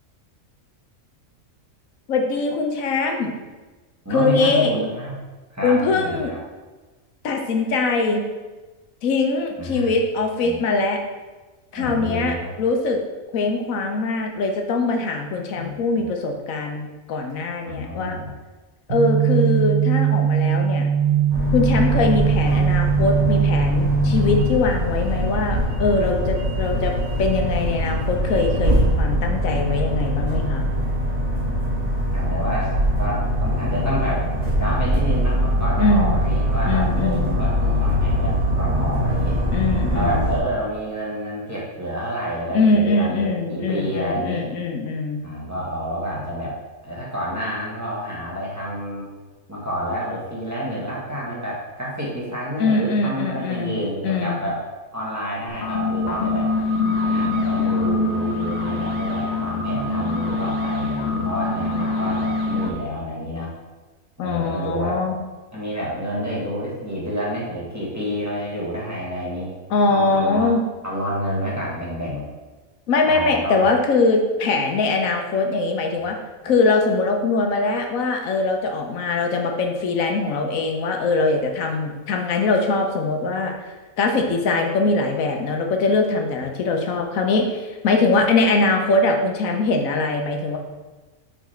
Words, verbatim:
สวัสดีคุณแชมป์คืองี้อ๋อดีครับคุณอุ่นครับคอุ่นเพิ่งรับเป็นไงครับตัดสินใจทิ้งอืชีวิตออฟฟิศมาแล้วคราวเนี้ยมรู้สึกเคว้งคว้างมากเลยจะต้องมาถามคุณแชมป์ผู้มีประสบการณ์ก่อนหน้าอ๋เนี่ยว่าอเออคือถ้าออกมาแล้วเนี่ยคุณแชมป์เคยมีแผนอนาคตมีแผนชีวิตที่วางไว้ไหมว่าเออเราจะเราจะเป็นยังไงในอนาคตเคยเคยมีความตั้งใจไว้ยังไงบ้างไหมคะแต่ว่าก็ต้องอาจจะต้องแบบย้อนไปนิดนึงนะว่าก่อนจะออืมอกอะไรอย่างเงี้ยว่าอืมอืมก่อนวางแผนเนี่ยก่อนออกอะไรอย่างเงี้ยอืมอืม ว่าแบบเออเรามีเงินเงินเก็บเหลืออะไรอะไรอืมอืมเดือนอืมอืมกี่ปีอืมอืมอะไรอย่างงี้อืมอืมอ่าก็เราเราก็อาจจะแบบเออถ้าก่อนหน้านั้นเราหาอะไรทำมาก่อนแล้วหรือฟรีแลนซ์หรือรับจ้างเป็นแบบกราฟิกดีไซเนอร์หรืออืมอืมทำอะไรอืมอย่างอื่นอืมเกี่ยวกับแบบออนไลน์ได้เนาะหรือเราจะแบบ อ่าเราก็ดูดูดูทางนั้นแล้ววางแผนทำต่อไปเพราะว่าในอนาคตเราไม่มีแล้วอะไรอย่างนี้เนาะเออ๋ออดูแบบมันมีแบบเงินด้วยดูได้กี่เดือนเนี่ยหรือกี่ปีเราจะอยู่ได้อะไรอย่างนี้อ๋อต้องคำนวณคำนวณเงินไว้ก่อนแบ่งๆใช่ไม่ไม่ไม่แต่ว่าคือแผนในอนาคตอย่างนี้หมายถึงว่าคือเราสมมติเราคำนวณมาแล้วว่าเออเราจะออกมาเราจะมาเป็นฟรีแลนซ์ของเราเองว่าเออเราอยากจะทำทำงานที่เราชอบสมมติว่ากราฟิกดีไซน์มันก็มีหลายแบบเนาะเราก็จะเลือกทำแต่ละที่เราชอบคราวนี้หมายถึงว่าในอนาคตอะคุณแชมป์เห็นอะไรหมายถึงว่า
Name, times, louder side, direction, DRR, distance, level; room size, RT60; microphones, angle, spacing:
voice 1, 2.1-3.4 4.1-4.7 5.6-6.3 7.2-8.2 9.0-11.0 11.7-13.0 13.3-18.2 18.9-20.9 21.5-30.6 35.8-36.2 36.7-37.4 39.5-40.3 42.5-45.2 52.6-53.8 54.0-54.4 64.2-65.1 69.7-70.6 72.9-76.2 76.4-83.5 84.0-90.6, left 3 dB, 80° left, 3 dB, 1.1 m, -22 dB
voice 2, 4.0-5.2 5.5-6.4 9.6-9.9 10.4-10.6 11.8-12.5 15.5-16.1 17.7-18.3 19.3-19.4 21.7-22.0 29.5-29.7 32.1-34.3 34.6-39.4 39.9-44.5 45.2-46.6 46.8-49.1 49.5-54.6 54.9-56.5 57.1-63.5 64.2-65.0 65.5-69.5 69.9-70.5 70.8-72.3 73.0-73.7 81.1-81.2 84.1-84.2, equal, 15° right, -7 dB, 1.4 m, -29 dB
sound 1, 18.9-24.4, right 7 dB, 60° right, 1.0 m, -20 dB
sound 2, 21.3-40.4, equal, 30° right, 1.6 m, -22 dB
sound 3, 55.5-62.7, left 3 dB, 60° left, 1.0 m, -24 dB
5.9 x 4.0 x 4.3 m, 1.2 s
omnidirectional pair, 1.4 m